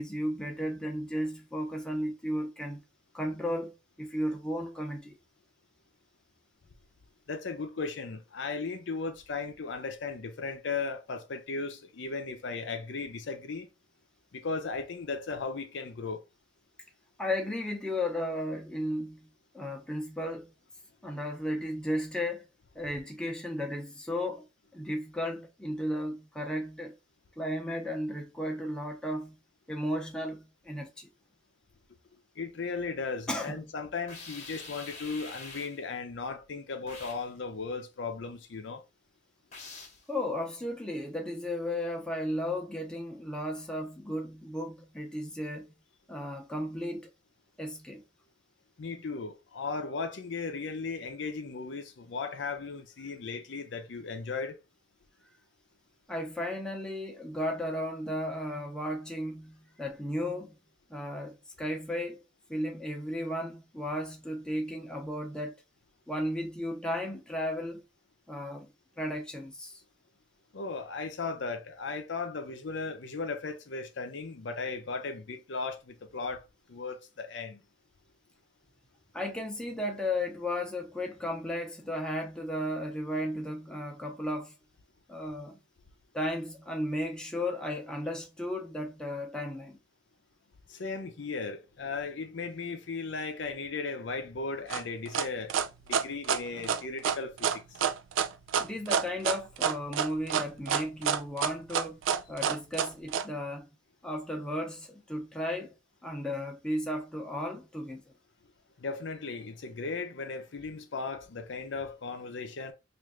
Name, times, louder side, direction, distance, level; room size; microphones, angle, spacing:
voice 1, 0.0-2.8 3.1-5.2 17.2-20.5 21.0-22.4 22.7-24.4 24.7-26.9 27.4-29.4 29.7-31.1 33.3-33.7 40.1-45.7 46.1-47.1 47.6-48.0 56.1-60.6 60.9-62.2 62.5-65.6 66.1-67.8 68.3-68.7 69.0-69.8 79.1-84.5 85.1-85.6 86.1-89.8 98.6-102.0 102.3-103.7 104.0-105.7 106.0-108.1, left 1 dB, 5° left, 0.7 m, -34 dB
voice 2, 7.3-13.7 14.3-16.2 32.4-38.8 48.8-54.6 70.5-76.4 76.7-77.6 90.7-97.8 108.8-112.7, left 4 dB, 65° left, 0.5 m, -36 dB
sound 1, 34.1-35.9 36.9-37.3 39.5-40.0, left 3 dB, 40° left, 1.0 m, -45 dB
sound 2, 94.7-103.2, right 7 dB, 80° right, 0.4 m, -28 dB
3.1 x 2.5 x 3.5 m
head